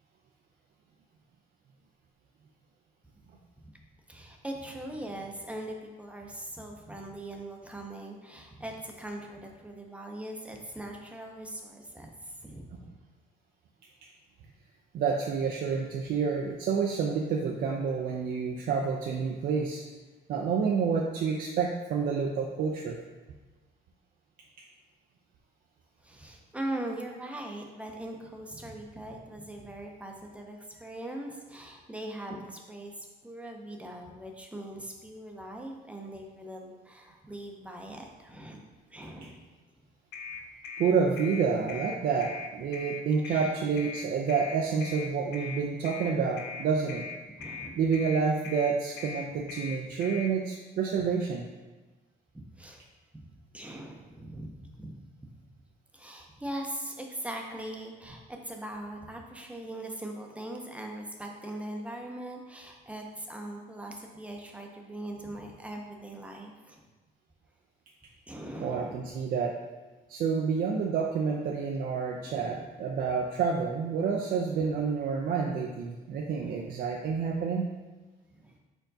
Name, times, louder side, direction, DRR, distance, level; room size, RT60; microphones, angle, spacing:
voice 1, 4.1-12.9 26.0-38.6 38.9-39.4 43.2-43.6 45.4-45.6 47.4-47.8 49.3-49.8 52.3-52.8 53.1-53.2 53.5-54.9 55.9-66.8 68.3-69.1 72.2-72.7 74.6-74.7 76.4-76.7 78.3-78.6, right 1 dB, 5° right, 1 dB, 0.6 m, -41 dB
voice 2, 14.9-19.8 20.3-23.0 40.8-47.0 47.8-51.5 68.6-69.5 70.1-77.7, right 5 dB, 60° right, 1 dB, 0.4 m, -29 dB
sound 1, 40.1-50.3, left 5 dB, 85° left, 0.5 m, -40 dB
4.4 x 4.4 x 2.7 m, 1.2 s
cardioid pair, 110°, 17 cm